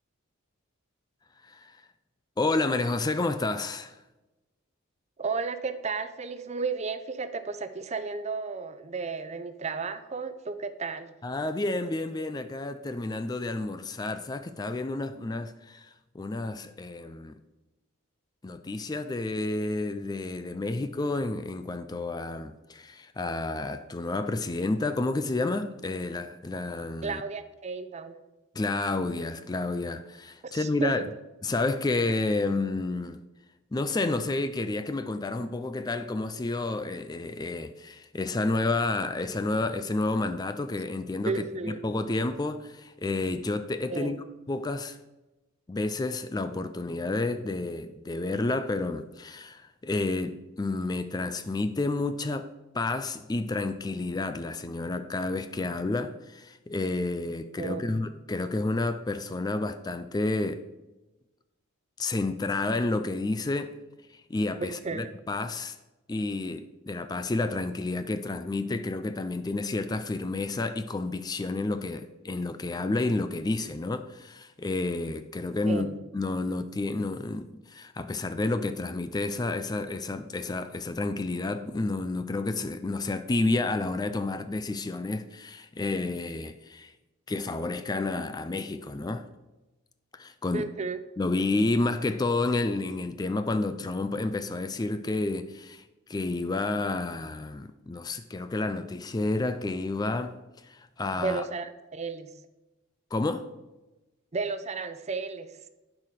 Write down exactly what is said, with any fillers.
Hola María José, ¿cómo estás? Hola, ¿qué tal, Félix? Muy bien, fíjate, pues aquí saliendo de, de mi trabajo, ¿tú qué tal? Ah, bien, bien, bien, acá terminando de almorzar. ¿Sabes que estaba viendo unas, unas, unas em, noticias de, de- de México en, en cuanto a, a tu nueva presidenta? ¿Cómo que se llama? Eh, la, la- Claudia Sheinbaum. Claudia, Claudia. Che, Sí. mira, sabes que, mm, no sé, no sé, quería que me contaras un poco qué tal, cómo ha sido eh, eh, eh, esa nueva, esa nueva, ese nuevo mandato que entiendo que tiene Ujú, poco tiempo. Eh, yo te- he tenido sí. pocas veces la oportunidad de, de- de verla, pero eh, me transmite mucha paz y tranquilidad la señora cada vez que habla. Eh, creo que, Mm, creo que es una persona bastante centrada en lo que dice y a pesar de ujú, la paz y de la paz y la tranquilidad que transmite, creo que también tiene cierta firmeza y convicción en lo que, en lo que habla y en lo que dice, ¿no? Eh, creo que no, sí. no, no tiene, no- a pesar de lo que transmite esa, esa, esa, esa, esa tranquilidad, no, no creo que se- no sea tibia a la hora de tomar decisiones eh, que favorezcan a, a México, ¿no? Con, Ujú, lo vi más que todo en el, en el tema cuando Trump empezó a decir que, que iba, no sé, creo que la noticia era que iba de a... los aranceles. ¿Cómo? De los aranceles.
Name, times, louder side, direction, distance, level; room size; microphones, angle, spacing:
voice 1, 1.4-1.8 2.4-4.0 11.2-17.4 18.4-27.2 28.5-31.1 31.4-33.2 33.7-45.0 45.7-60.6 62.0-63.8 64.1-65.8 66.1-75.9 76.1-86.9 87.3-89.3 90.1-90.7 91.2-101.4 103.1-103.5, left 2 dB, 20° left, 0.3 m, -30 dB
voice 2, 5.2-11.1 27.0-28.2 30.6-31.0 41.3-41.8 43.9-44.1 57.6-57.8 64.8-65.1 75.7-76.0 90.5-91.0 101.2-102.3 104.3-105.5, right 4 dB, 30° right, 0.5 m, -33 dB
11.0 x 4.9 x 5.7 m
head